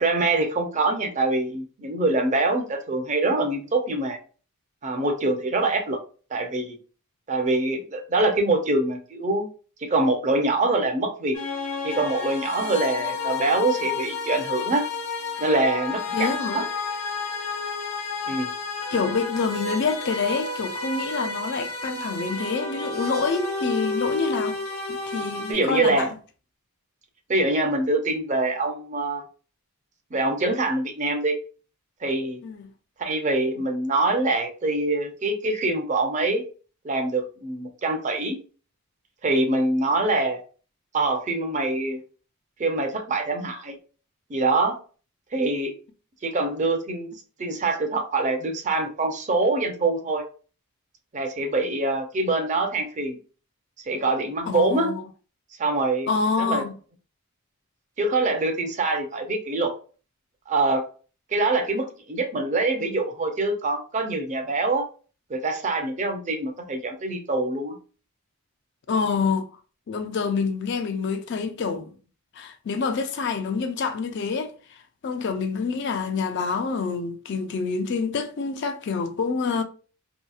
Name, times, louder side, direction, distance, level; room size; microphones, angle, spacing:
voice 1, 0.0-4.2 4.8-6.0 6.3-6.8 7.3-9.5 9.9-11.4 11.8-14.8 15.4-16.7 18.3-18.5 25.5-26.1 27.3-29.2 30.1-31.4 32.0-32.4 33.0-36.4 36.8-38.4 39.2-40.4 40.9-42.0 42.6-43.8 44.3-44.8 45.3-45.7 46.2-47.1 47.4-50.2 51.1-53.2 53.9-54.9 55.6-56.1 56.4-56.6 58.0-59.7 60.5-60.8 61.3-64.9 65.3-67.8, right 2 dB, 35° right, 0.5 m, -24 dB
sound 1, 11.3-25.5, left 4 dB, 75° left, 0.8 m, -31 dB
voice 2, 16.1-16.7 18.9-24.6 24.9-26.1 32.4-32.7 54.5-55.0 56.1-56.7 68.9-69.5 69.9-71.9 72.3-74.8 75.0-79.6, left 5 dB, 50° left, 0.4 m, -27 dB
2.8 x 2.7 x 2.3 m
head